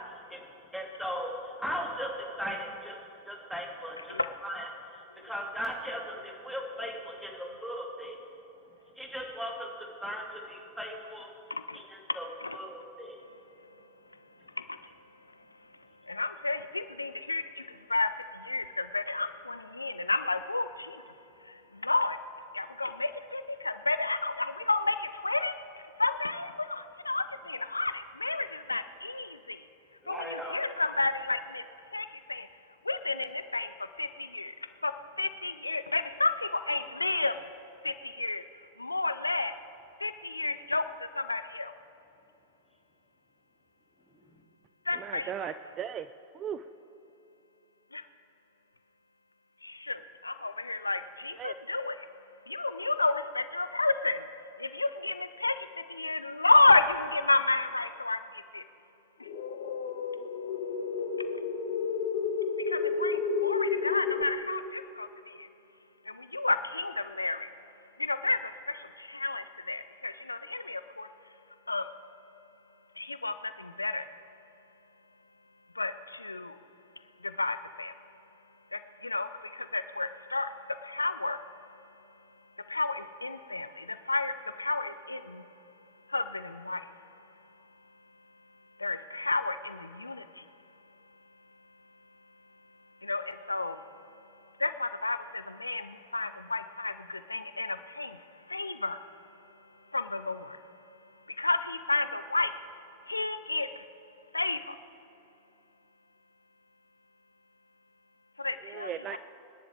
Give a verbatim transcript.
And, and so I was just excited, just just thankful, and just fine, because God tells us if we're faithful in the little things, He just wants us to learn to be faithful in the little things. And I'm saying, people been in church thirty-five, fifty years, because baby, I'm twenty in, and I'm like, whoa, Jesus, Lord, y'all gonna make it, Jesus? Because baby, I don't want to, we gonna make it sweaty. Sometimes, we gonna, you know, I'm just being honest. Marriage is not easy. When you hear somebody like Mister Peggy say, we've been in this thing for fifty years. For fifty years, baby, some people ain't lived fifty years. More or less, fifty years yoked to somebody else. My God, today. Whew. Sure. I'm over here like, Jesus, do it. You you know respect your person. If you can give Miss Peggy fifty years, Lord, you can get my mind right before I can get fifty. Because it brings glory to God no matter how difficult it is. And when you are kingdom married, you know, there's a special challenge to that. Because, you know, the enemy, of course, um, he wants nothing better but to divide the family. That's, you know, because that's where it starts. The power, the power is in family. The fire, the power is in husband and wife. There is power in the unity. You know, and so that's why the Bible says a man who finds a wife finds a good thing and obtains favor from the Lord. Because he finds a wife, he gets favor. So that yeah, like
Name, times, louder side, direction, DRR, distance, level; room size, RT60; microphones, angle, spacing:
voice 1, 0.3-2.1 2.4-3.0 3.3-4.7 5.2-8.2 9.0-9.7 10.0-11.3 11.7-12.3 12.5-13.2 30.0-30.6, equal, ahead, -1 dB, 2.5 m, -38 dB
voice 2, 16.1-17.4 17.9-18.1 18.3-21.0 21.8-22.2 22.5-25.6 26.0-29.6 30.1-31.6 31.9-32.5 32.9-33.7 34.0-34.5 34.8-34.9 35.2-37.4 37.8-38.4 38.8-39.5 40.0-40.8 41.2-41.7 44.9-45.3 47.9-48.0 49.6-52.0 52.5-54.2 54.6-58.6 62.7-65.1 65.4-65.5 66.1-67.5 68.0-71.1 71.7-71.9 73.0-74.0 75.8-76.5 77.2-77.9 78.7-80.5 80.8-81.4 82.7-84.3 84.6-85.4 86.1-86.8 88.8-90.2 93.0-93.8 94.6-98.2 98.5-99.0 99.9-100.6 101.4-102.5 103.1-103.7 104.3-104.7 108.4-109.2, left 3 dB, 80° left, 12 dB, 0.4 m, -31 dB
voice 3, 44.9-46.1 46.3-46.7 51.4-51.5 108.6-109.2, right 9 dB, 30° right, 12 dB, 0.4 m, -37 dB
sound 1, 59.2-64.2, left 5 dB, 60° left, 1.2 m, -31 dB
27.5 x 10.5 x 3.5 m, 2.7 s
figure-of-eight pair, 90°, 0 cm